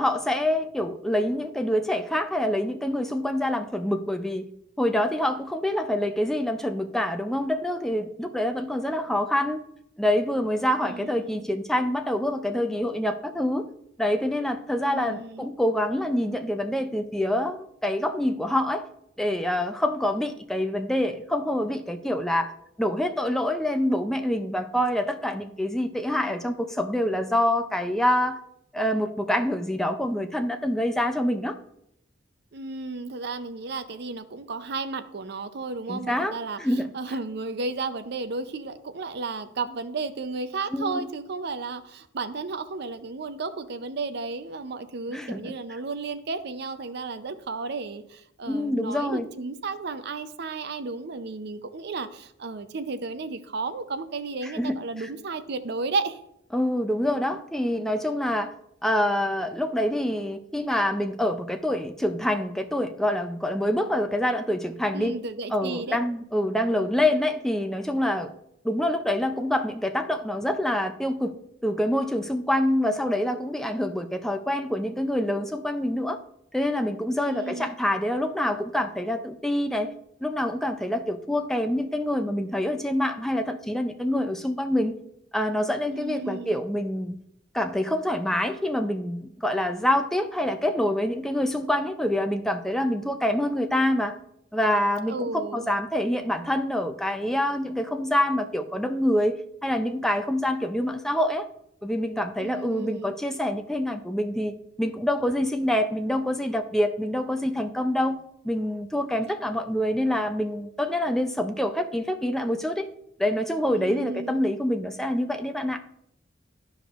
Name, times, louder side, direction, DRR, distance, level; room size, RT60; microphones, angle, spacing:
voice 1, 0.0-4.5 4.8-9.6 10.0-13.7 14.0-18.8 19.2-22.5 22.8-28.4 28.7-31.5 35.9-36.9 40.7-41.0 45.1-45.5 48.5-49.3 54.4-55.1 56.5-58.5 58.8-65.1 65.5-68.3 68.6-71.3 71.6-76.2 76.5-79.9 80.2-84.9 85.3-87.2 87.5-94.1 94.5-99.4 99.6-101.5 101.8-108.2 108.4-112.9 113.2-115.8, left 1 dB, ahead, 6 dB, 0.4 m, -26 dB
voice 2, 10.8-11.4 14.8-15.5 32.5-56.2 64.9-66.0 77.2-77.7 85.9-86.6 95.1-95.7 102.4-103.1 113.7-114.5, right 3 dB, 60° right, 10 dB, 0.6 m, -33 dB
12.0 x 5.1 x 2.4 m, 0.75 s
head